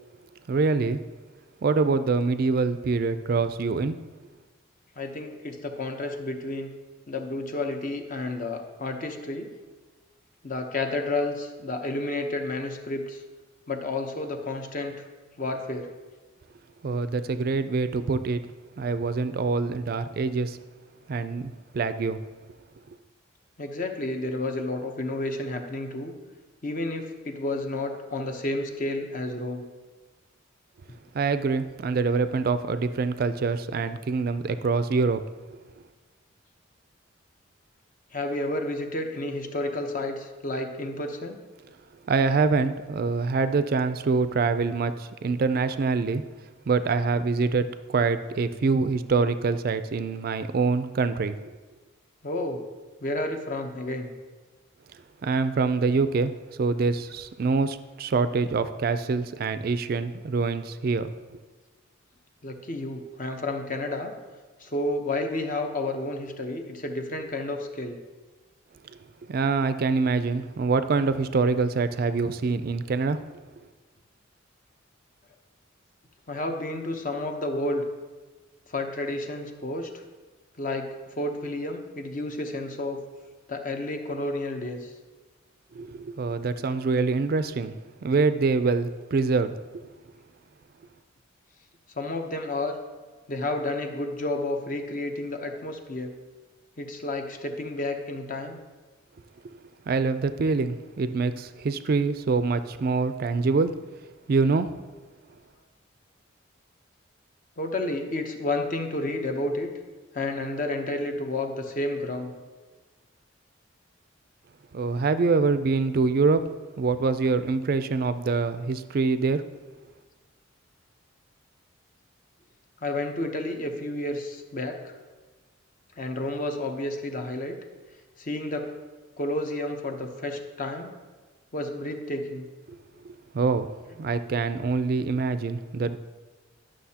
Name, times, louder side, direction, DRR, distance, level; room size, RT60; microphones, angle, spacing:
voice 1, 0.5-1.0 1.6-4.0 16.8-18.4 18.8-20.6 21.1-22.2 31.1-35.2 42.1-46.2 46.7-51.4 55.2-61.1 69.3-73.2 85.7-89.9 99.4-99.5 99.9-103.8 104.3-104.7 114.7-116.4 116.8-119.4 132.7-132.8 133.0-133.7 134.0-136.0, right 4 dB, 45° right, 12 dB, 0.4 m, -25 dB
voice 2, 5.0-6.7 7.1-9.5 10.4-13.2 13.7-15.0 15.4-15.9 23.6-26.1 26.6-29.6 38.1-41.4 52.2-52.6 53.0-54.1 62.4-64.1 64.6-68.0 76.3-77.8 78.7-80.0 80.6-83.0 83.5-84.9 92.0-92.7 93.3-96.1 96.8-98.6 107.6-109.7 110.1-112.3 122.8-124.9 126.0-127.6 128.2-128.7 129.2-130.9 131.5-132.5, left 2 dB, 40° left, 5 dB, 0.8 m, -31 dB
11.5 x 6.3 x 2.8 m, 1.3 s
head